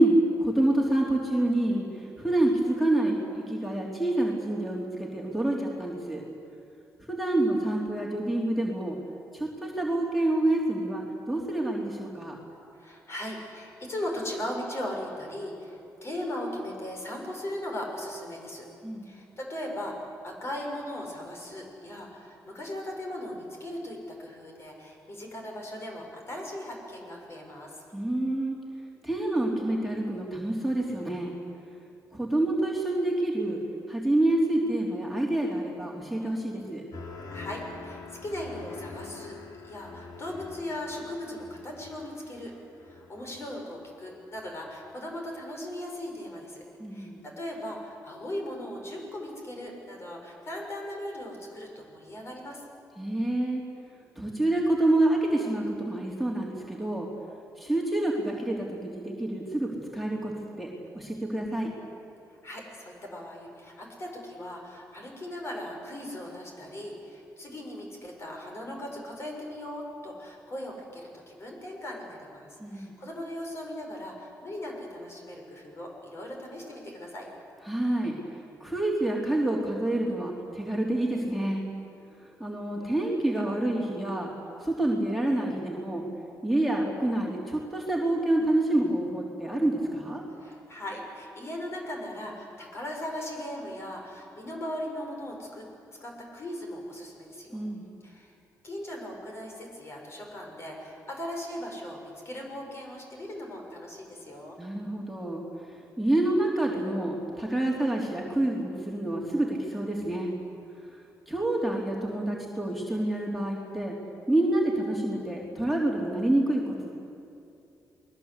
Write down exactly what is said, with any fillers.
子供と散歩中に普段気づかない壁画や小さな神社を見つけて驚いちゃったんです。普段の散歩やジョギングでもちょっとした冒険を増やすにはどうすればいいんでしょうか？はい、いつもと違う道を歩いたりテーマを決めて散歩するのがおすすめです、うん、例えば赤いものを探すや昔の建物を見つけるといった工夫で身近な場所でも新しい発見が増えます。うーんテーマを決めて歩くの楽しそうですよね。子供と一緒にできる始めやすいテーマやアイデアがあれば教えてほしいです。はい、好きな色を探すや動物や植物の形を見つける、面白い音を聞くなどが子供と楽しみやすいテーマです、うん、例えば青いものをじゅっこ見つけるなど簡単なルールを作ると盛り上がります。へえ、途中で子供が飽きてしまうこともありそうなんですけど、集中力が切れた時にできるすぐ使えるコツって教えてください。はい、そういった場合、飽きた時は歩きながらクイズを出したり、次に見つけた花の数数えてみようと声をかけると気分転換になります、うん、子供の様子を見ながら無理なく楽しめる工夫をいろいろ試してみてください。はい、クイズや数を数えるのは手軽でいいですね。あの天気が悪い日や外に出られない日でも家や屋内でちょっとした冒険を楽しむ方法ってあるんですか？はい、家の中なら宝探しゲームや身の回りのものをつく使ったクイズもおすすめですよ、うん、近所の屋内施設や図書館で新しい場所を見つける冒険をしてみるのも楽しいですよ。なるほど。家の中でも宝探しやクイズするのはすぐできそうですね。兄弟や友達と一緒にやる場合ってみんなで楽しめてトラブルになりにくいコツ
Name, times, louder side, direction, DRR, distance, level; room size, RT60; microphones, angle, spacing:
voice 1, 0.0-3.2 3.5-6.2 7.1-9.0 9.3-12.4 18.8-19.1 27.9-28.6 29.0-31.4 32.1-33.6 33.9-36.8 46.8-47.2 53.0-53.6 54.2-57.1 57.6-60.3 60.6-61.7 72.6-72.9 77.6-78.2 78.6-81.6 82.4-84.3 84.6-86.1 86.4-90.2 97.5-97.9 104.6-110.3 111.3-114.0 114.3-116.9, right 1 dB, ahead, -2 dB, 3.6 m, -27 dB
voice 2, 12.8-18.6 19.0-27.8 37.3-39.4 39.6-42.5 42.8-46.6 46.9-52.6 62.4-77.3 90.4-95.7 96.0-97.6 98.0-98.3 98.6-104.6, left 1 dB, 40° left, 0 dB, 7.3 m, -38 dB
sound 1, 36.9-44.0 44.4-44.9, left 4 dB, 85° left, 3.3 m, -45 dB
28.5 x 21.0 x 8.4 m, 2.6 s
cardioid pair, 100°, 7 cm